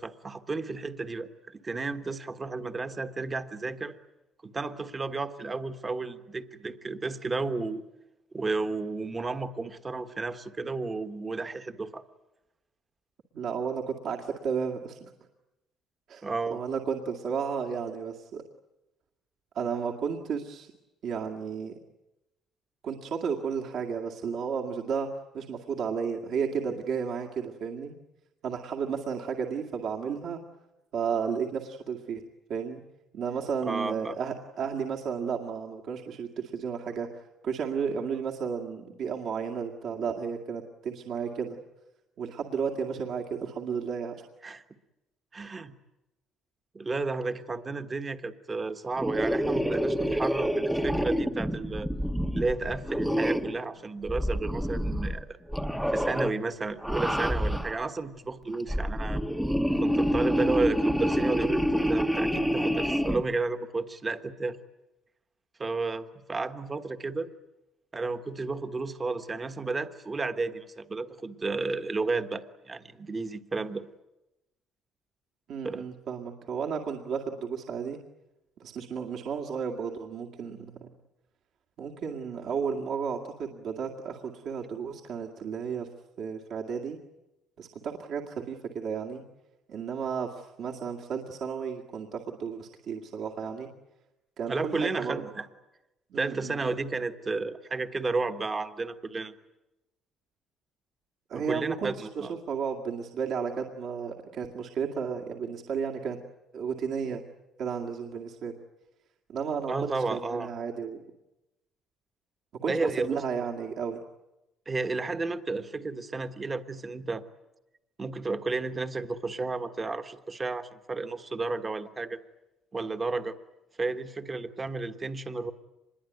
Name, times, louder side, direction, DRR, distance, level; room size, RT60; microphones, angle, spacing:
voice 1, 0.0-3.9 4.4-7.8 8.3-12.0 16.2-16.6 33.6-34.1 44.4-44.6 45.3-45.7 46.7-51.9 52.3-55.4 55.9-59.2 59.8-64.6 65.6-67.3 67.9-73.8 75.6-75.8 94.5-95.5 96.2-99.3 101.3-102.3 109.7-110.5 112.7-113.2 114.7-117.2 118.0-122.2 122.7-123.3 123.8-125.5, right 3 dB, 20° right, 8 dB, 1.4 m, -32 dB
voice 2, 13.3-15.1 16.1-16.2 16.5-18.4 19.5-20.7 21.0-21.7 22.8-25.1 25.3-28.0 28.4-30.4 30.9-32.2 32.5-32.8 33.1-41.6 42.2-44.2 75.5-78.0 78.6-80.9 81.8-85.9 86.2-87.0 87.6-89.2 89.7-93.7 94.4-95.2 96.1-96.6 101.3-106.2 106.5-107.2 107.6-108.5 109.3-111.0 112.6-114.0, right 6 dB, 60° right, 1 dB, 2.2 m, -33 dB
sound 1, 49.0-53.6 54.1-55.2 55.5-56.3 56.8-57.8 58.5-63.2, equal, ahead, 1.0 m, -27 dB
25.5 x 21.5 x 9.4 m, 0.97 s
cardioid pair, 145°, 0 cm